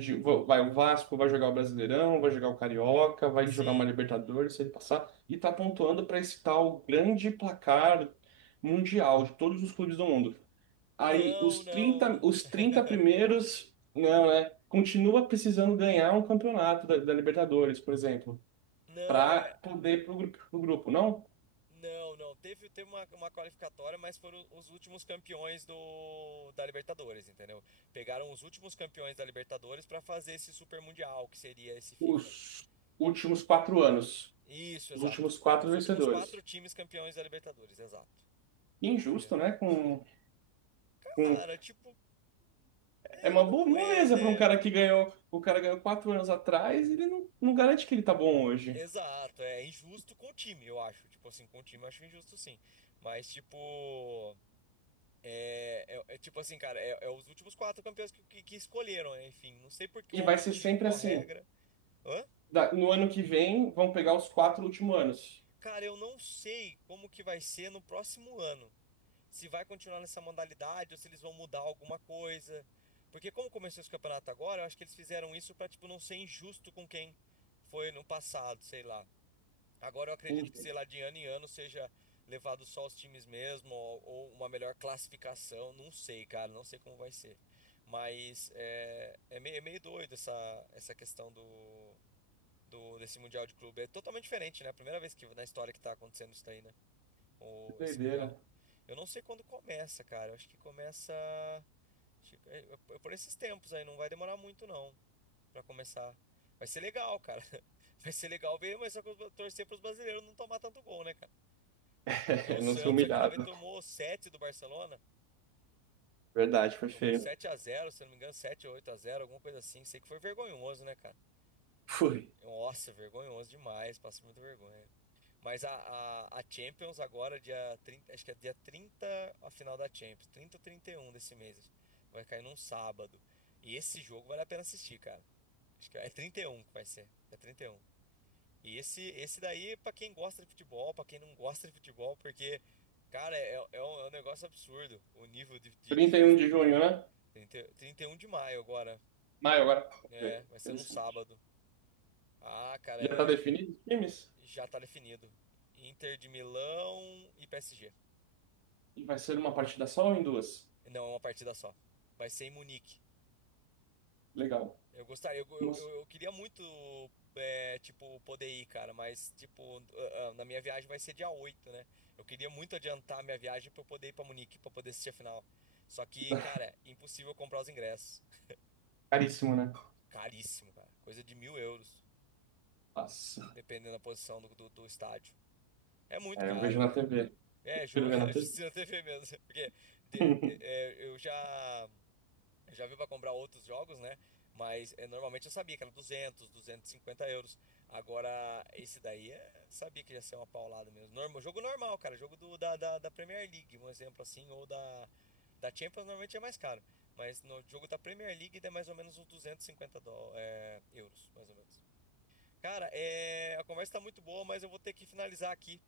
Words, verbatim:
vai, o Vasco vai jogar o Brasileirão, vai jogar o Carioca, vai jogar uma Sim. Libertadores, se ele passar, e tá pontuando para esse tal grande placar mundial de todos os clubes do mundo. Aí Não, os trinta, não. os trinta primeiros, não, né? Continua precisando ganhar um campeonato da, da Libertadores, por exemplo, Não, para é. poder ir pro, gru- pro grupo, não? Não, não. Teve, teve uma, uma qualificatória, mas foram os últimos campeões do, da Libertadores, entendeu? Pegaram os últimos campeões da Libertadores pra fazer esse Super Mundial, que seria esse FIFA. Os últimos quatro anos. Isso, Os exato. últimos quatro Os últimos vencedores. quatro times campeões da Libertadores, exato. Injusto, Entendeu? né? Com, com... Cara, tipo, É é uma boa como é, moleza para um né? cara que ganhou. O cara ganhou quatro anos atrás, ele não, não garante que ele tá bom hoje. Exato, é injusto com o time, eu acho. Tipo assim, com o time eu acho injusto sim. Mas, tipo. É, é- é tipo assim, cara, é, é os últimos quatro campeões que, que- que escolheram, né? Enfim, não sei por que E vai ser sempre modificou a assim. regra. Hã? Da- No ano que vem, vão pegar os quatro últimos anos. Cara, eu não sei como que vai ser no próximo ano. Se vai continuar nessa modalidade ou se eles vão mudar alguma coisa. Porque como começou esse campeonato agora, eu acho que eles fizeram isso pra, tipo, não ser injusto com quem foi no passado, sei lá. Agora eu acredito que, sei lá, de ano em ano seja levado só os times mesmo, ou, ou uma melhor classificação, não sei, cara, não sei como vai ser. Mas é, é meio, é meio doido essa, essa questão do, do, desse Mundial de Clube. É totalmente diferente, né? A primeira vez que na história que tá acontecendo isso daí, né? Que O, esse Mundial. doideira. Eu não sei quando começa, cara. Eu acho que começa. Tipo, é- é por esses tempos aí, não vai demorar muito não pra começar. Vai ser legal, cara. Vai ser legal ver, mas só que eu torcer pros brasileiros não tomar tanto gol, né, cara? Porque o Não ser Santos aquela vez humilhado. tomou sete do Barcelona. Verdade, foi Tomou feio. sete a zero, se eu não me engano, sete ou oito a zero, alguma coisa assim. Sei que foi vergonhoso, né, cara? Foi. Nossa, vergonhoso demais, passa muita vergonha. Mas a, a, a Champions agora, dia trinta, acho que é dia trinta a final da Champions, trinta ou trinta e um desse mês. Vai cair num sábado. E esse jogo vale a pena assistir, cara. Acho que é trinta e um que vai ser. É trinta e um. E esse, esse daí, pra quem gosta de futebol, pra quem não gosta de futebol, porque, cara, é, é um, é um negócio absurdo o nível de, de, de- trinta e de um de junho, futebol. né? trinta trinta e um de maio agora. Maio agora. É, Ok. vai ser no Interessante. sábado. Ah, cara, Já tá é, definido os times? já tá definido. Inter de Milão e P S G. E vai ser uma partida só ou em duas? Não, é uma partida só. Vai ser em Munique. Legal. Eu gostaria, eu, eu, Nossa. eu queria muito, é, tipo, poder ir, cara, mas, tipo, ah, ah, na minha viagem vai ser dia oito, né? Eu queria muito adiantar a minha viagem pra eu poder ir pra Munique, pra poder assistir a final. Só que, cara, é impossível comprar os ingressos. Caríssimo, né? Caríssimo, cara. Coisa de mil euros, Nossa. dependendo da posição do, do, do estádio. É muito É, eu vejo caro. na T V. É, Prefiro juro, ver na T V. assisti na T V mesmo. Porque de- de- é, eu já. Eu já vi pra comprar outros jogos, né? Mas é, normalmente eu sabia que era duzentos, duzentos e cinquenta euros. Agora, esse daí é, sabia que ia ser uma paulada mesmo. Normal, jogo normal, cara. Jogo do, da, da, da Premier League, um exemplo assim. Ou da, da Champions normalmente é mais caro. Mas no jogo da Premier League é mais ou menos uns duzentos e cinquenta dó- é, euros, mais ou menos. Cara, é, a conversa tá muito boa, mas eu vou ter que finalizar aqui.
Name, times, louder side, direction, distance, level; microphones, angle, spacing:
voice 1, 0.0-8.1 8.6-10.4 11.0-13.7 14.0-18.4 19.1-21.2 32.0-32.6 33.0-34.3 35.0-36.2 38.8-40.0 41.2-41.4 43.1-48.8 60.1-61.2 62.5-65.4 80.3-80.5 97.8-98.3 112.1-113.5 116.4-117.3 121.9-122.3 145.9-147.1 149.4-150.4 150.7-150.9 153.1-154.3 159.0-160.6 164.4-164.7 165.6-165.8 176.3-176.5 179.1-179.8 183.0-183.5 186.4-187.3 188.0-188.5 190.2-190.5, right 12 dB, 80° right, 1.2 m, -29 dB
voice 2, 3.5-3.8 11.1-12.1 12.4-13.0 18.9-19.5 21.7-32.1 34.5-35.2 35.9-38.0 39.0-39.3 41.0-41.9 42.5-42.7 43.1-44.4 48.7-54.4 55.2-61.4 62.0-62.3 65.6-68.7 69.3-72.6 73.1-77.1 77.7-79.1 79.8-81.9 82.3-92.0 92.7-96.7 97.4-98.3 98.9-101.6 102.2-105.0 105.5-106.1 106.6-111.1 112.5-115.0 116.9-121.1 122.4-124.9 125.2-131.7 132.1-133.1 133.6-135.2 135.8-137.1 137.4-137.8 138.6-142.8 143.1-146.0 147.4-149.0 150.1-151.4 152.4-153.4 154.4-155.3 155.7-157.9 160.8-161.7 162.2-163.0 164.9-167.1 167.3-175.4 175.7-178.4 180.1-182.0 183.5-185.3 186.1-187.0 187.6-192.0 192.7-197.6 197.9-205.1 205.6-206.8 207.2-211.8 212.3-215.8, equal, 5° right, 4.7 m, -45 dB
omnidirectional pair, 1.7 m